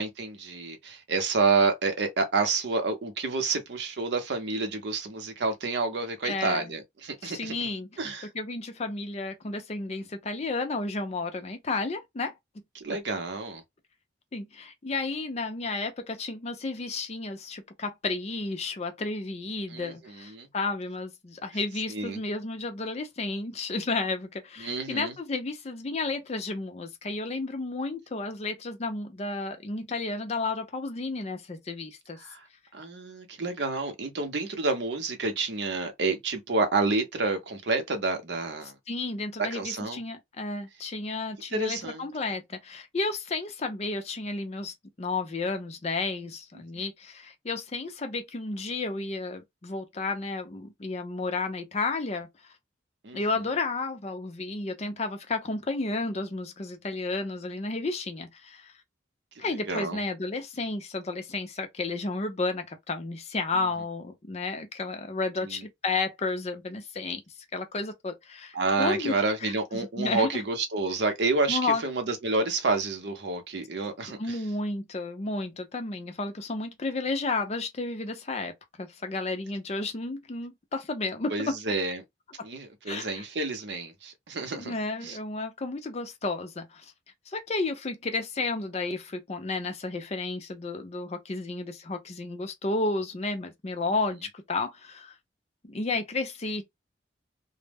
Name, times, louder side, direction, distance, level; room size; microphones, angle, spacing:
voice 1, 0.0-7.5 8.0-8.3 12.8-13.6 19.7-20.5 21.9-22.2 24.6-25.1 32.2-32.4 32.7-38.7 39.5-40.0 41.5-42.0 53.0-53.2 59.5-60.0 68.5-74.4 81.3-82.0 82.4-84.7 85.0-85.2, right 3 dB, 65° right, 0.6 m, -29 dB
voice 2, 6.2-6.7 7.2-8.1 8.3-12.4 14.3-32.2 38.9-52.5 53.1-58.7 59.4-67.2 67.5-70.4 71.5-71.8 74.2-78.5 78.8-81.5 82.4-82.5 82.9-83.2 84.5-86.9 87.3-95.1 95.6-96.6, left 3 dB, 35° left, 0.5 m, -32 dB
2.1 x 2.0 x 3.3 m
head